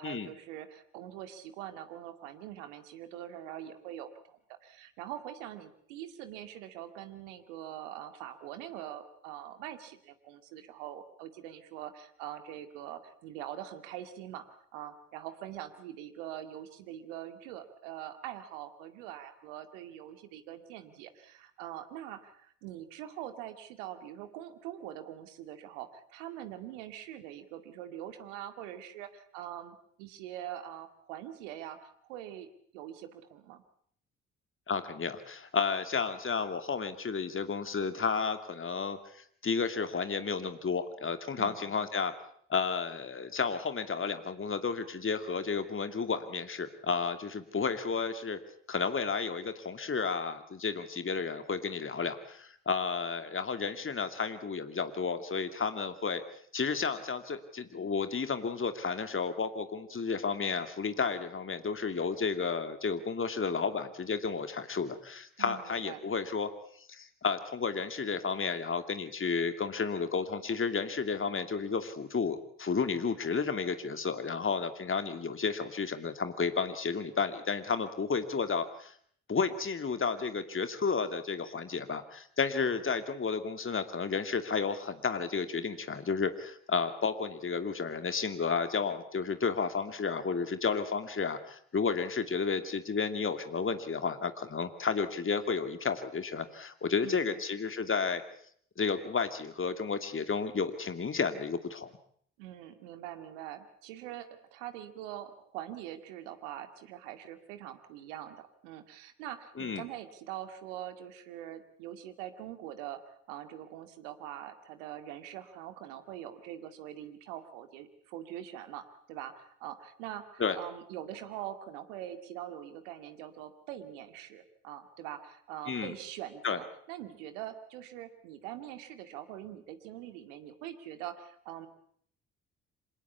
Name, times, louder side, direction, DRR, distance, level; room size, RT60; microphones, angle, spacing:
voice 1, 0.0-33.6 41.4-41.8 65.4-66.0 97.0-97.4 102.4-131.7, right 12 dB, 75° right, 9 dB, 2.3 m, -44 dB
voice 2, 34.7-42.1 42.5-48.4 48.7-56.2 56.5-66.5 66.8-78.9 79.3-98.2 98.8-101.9 109.6-109.8 120.4-120.6 125.7-125.9 126.4-126.6, left 5 dB, 35° left, 9 dB, 2.6 m, -32 dB
26.5 x 19.0 x 8.4 m, 0.63 s
figure-of-eight pair, 45°, 37 cm